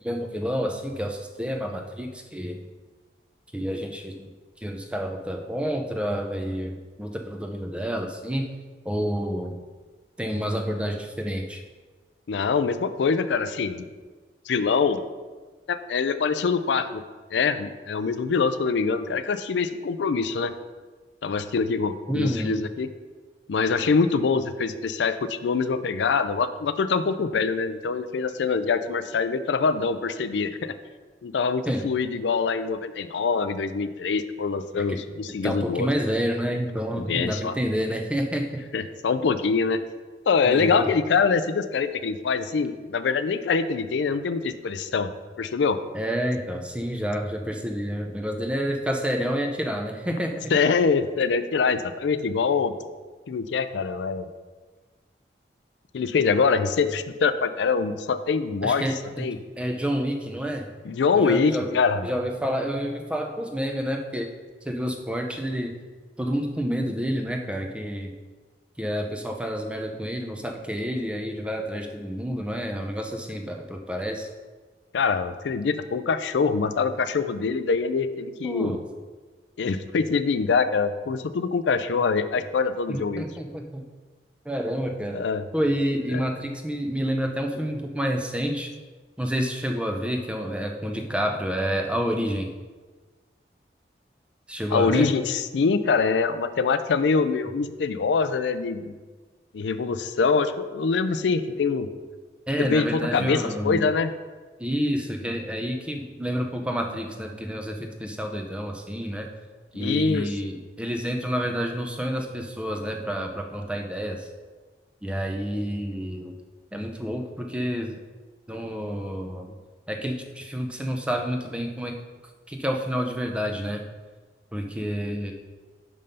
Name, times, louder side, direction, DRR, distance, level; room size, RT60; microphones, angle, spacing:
voice 1, 0.0-2.6 3.5-4.3 4.6-8.5 8.8-9.6 10.2-11.6 22.1-22.6 31.7-31.8 34.8-35.0 35.4-38.6 40.4-40.7 45.9-50.5 58.6-60.7 61.1-61.8 62.0-64.3 64.6-65.7 66.2-68.1 68.8-74.3 78.4-78.8 82.9-83.8 84.4-85.2 85.5-88.7 89.2-92.5 94.5-95.1 102.5-103.9 104.6-109.3 109.7-114.3 115.0-116.4 116.7-118.0 118.5-119.6 119.9-122.0 122.5-123.8 124.5-125.3, equal, 5° right, 3 dB, 0.6 m, -29 dB
voice 2, 12.3-13.9 14.5-15.0 15.7-17.0 17.3-20.5 21.2-22.9 23.5-30.7 31.2-35.9 36.9-37.5 38.7-39.8 40.3-45.1 45.4-45.8 50.5-52.8 53.3-54.3 55.9-58.8 59.2-59.4 60.9-62.1 74.9-78.8 79.6-83.2 85.1-85.4 86.1-86.2 94.7-98.9 99.5-101.9 102.6-104.1 109.7-110.3, left 5 dB, 90° left, 11 dB, 0.4 m, -24 dB
5.4 x 5.3 x 5.6 m, 1.4 s
head